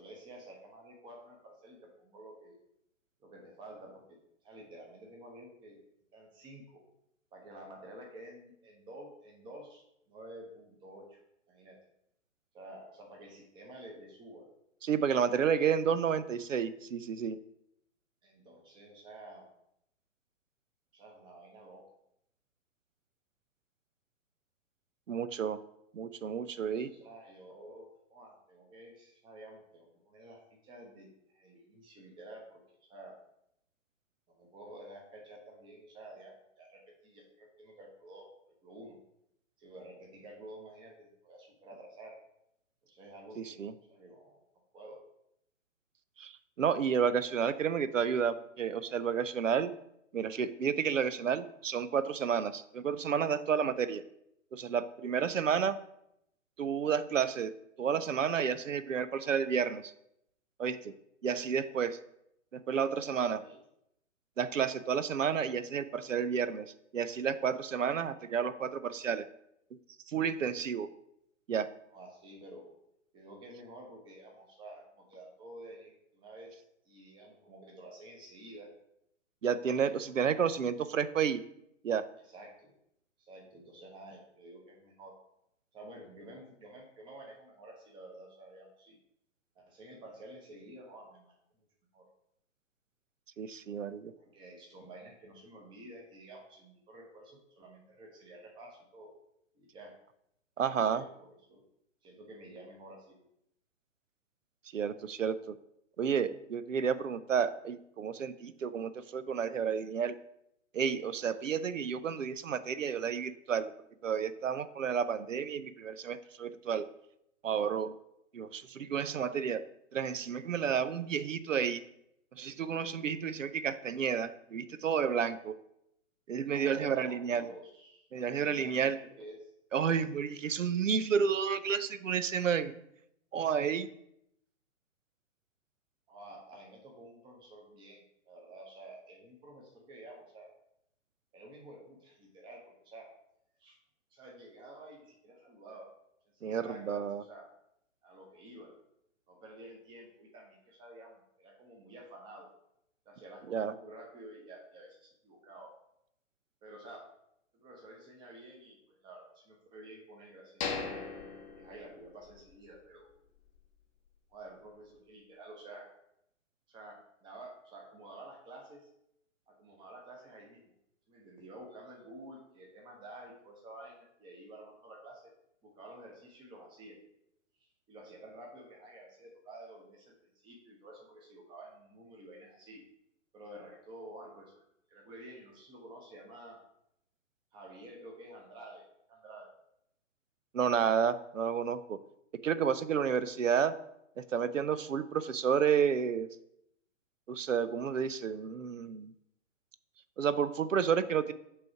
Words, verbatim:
Yo decía, saca más de cuatro en el parcel y te pongo lo que, lo que te falta, porque, o sea, literalmente tengo amigos que están cinco para que la materia le quede en, en, do, en dos, nueve punto ocho, imagínate. O sea, o sea, para que el sistema le, le suba. Sí, para que la materia le quede en dos noventa y seis, sí, sí, sí. Entonces, o sea, o sea, es una vaina loca. Mucho, mucho, mucho, ¿eh? O sea, yo, bueno, tengo que, o sea, digamos, tengo que poner las fichas desde, desde el inicio, literal, porque, o sea, no me puedo dejar cachar también, o sea, digamos, ya repetí, ya estoy repitiendo cálculo dos, cálculo uno. Si voy a repetir cálculo dos, imagínate, me voy a súper atrasar. Entonces es algo sí, que, sí. No, o sea, que no, no puedo. No, y el vacacional, créeme que te va a ayudar, porque, o sea, el vacacional, mira, fíjate que el vacacional son cuatro semanas. En cuatro semanas das toda la materia. Entonces, la primera semana, tú das clases toda la semana y haces el primer parcial el viernes, ¿oíste? Y así después, después la otra semana, das clases toda la semana y haces el parcial el viernes. Y así las cuatro semanas hasta que hagas los cuatro parciales. Full intensivo, ya. Ah, sí, pero creo que es mejor porque, digamos, o sea, como te da todo de una vez y, digamos, como que te lo hacen enseguida. Ya tienes, o sea, tienes el conocimiento fresco ahí, ya. Exacto, exacto. Entonces, nada, yo digo que es mejor. O sea, bueno, yo me, yo me, yo me manejo mejor así, la verdad. O sea, digamos, si hacen el parcial enseguida, no, me manejo mucho mejor. Sí, sí, vale. Porque son vainas que no se me olvidan y, digamos, si necesito refuerzo, pues solamente sería repaso y todo. Y ya. Ajá. Por eso siento que me iría mejor así. Cierto, cierto. Oye, yo te quería preguntar, ¿cómo sentiste o cómo te fue con álgebra lineal? Ey, o sea, fíjate que yo cuando di esa materia yo la di virtual, porque todavía estábamos con la pandemia y mi primer semestre fue virtual. Ahora, yo sufrí con esa materia, tras encima que me la daba un viejito ahí. No sé si tú conoces un viejito que se llama que Castañeda, que viste todo de blanco. Él me dio álgebra lineal. Me dio álgebra lineal. Ay, morí, que es un nífero de una clase con ese man. Ay. A mí me tocó un profesor bien, la verdad. O sea, es un profesor que, digamos, o sea, era un hijo de puta, literal, porque, o sea, o sea, llegaba y ni siquiera saludaba. Mierda. O sea, a lo que iba. No perdía el tiempo y también que, o sea, digamos, era como muy afanado. Hacía las cosas muy rápido y, ya, y a veces se equivocaba. Pero, o sea, el profesor enseña bien y, pues, la verdad, sí me fue bien con él, gracias. Y ahí la pude pasar enseguida, pero, joder, un profesor que literal, o sea, o sea, daba, o sea, acomodaba las clases, acomodaba las clases ahí mismo. ¿Sí me entendí? Iba buscando en Google qué temas da y toda esa vaina, y ahí iba armando la clase, buscaba los ejercicios y los hacía. Y lo hacía tan rápido que, ay, a veces le tocaba devolverse al principio y todo eso porque se equivocaba en un número y vainas así. Pero de resto, bueno, pues, era muy bien, y no sé si lo conoce, se llama Javier, creo que es Andrade. Andrade. No, nada, no lo conozco. Es que lo que pasa es que la universidad está metiendo full profesores, o sea, ¿cómo se dice? Mm. O sea, por full profesores que no tienen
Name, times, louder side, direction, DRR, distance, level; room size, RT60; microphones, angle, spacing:
voice 1, 0.0-2.6 3.2-4.2 4.4-5.8 6.1-6.8 7.3-11.2 11.5-11.8 12.5-14.4 15.5-15.7 18.2-19.5 20.9-21.8 26.6-33.2 34.3-38.3 38.6-39.0 39.6-42.1 42.8-43.6 43.9-44.4 44.7-45.0 63.0-63.6 71.9-72.7 73.1-78.7 79.6-79.9 82.3-82.7 83.2-85.1 85.7-89.0 89.5-91.3 91.9-92.1 94.2-99.1 99.5-99.9 100.6-101.6 102.0-103.2 126.5-128.1 128.4-129.5 136.1-140.5 141.3-143.1 143.6-143.8 144.1-145.9 146.3-147.5 148.0-148.7 149.3-152.5 153.0-155.7 156.6-157.1 157.5-160.9 161.6-163.1 164.3-165.9 166.7-168.9 169.5-170.7 171.1-175.3 175.6-177.0 177.6-180.1 180.4-182.8 183.3-184.6 184.9-186.6 187.5-189.5, right 1 dB, 10° right, 1 dB, 0.9 m, -51 dB
voice 2, 14.8-17.4 25.1-25.6 25.9-26.9 43.4-43.7 46.2-46.3 46.6-49.7 50.1-54.0 54.5-55.8 56.6-57.5 57.8-59.9 60.6-60.9 61.2-62.0 62.5-63.4 64.4-69.3 70.1-70.9 71.5-71.7 79.4-81.4 81.8-82.1 93.4-94.1 100.6-101.0 104.7-105.5 106.0-110.2 110.7-113.7 114.0-116.9 117.4-118.0 118.3-119.7 119.9-121.8 122.3-125.5 126.3-127.5 128.1-129.0 129.7-132.7 133.3-133.9 146.4-147.2 153.5-153.7 190.5-192.0 192.4-193.7 194.2-196.3 197.3-199.1 200.2-201.3, right 7 dB, 80° right, 14 dB, 0.5 m, -31 dB
sound 1, 160.6-162.5 162.9-163.0 163.5-163.7, left 5 dB, 25° left, 0.7 m, -39 dB
5.9 x 3.2 x 5.7 m, 0.77 s
figure-of-eight pair, 120°, 38 cm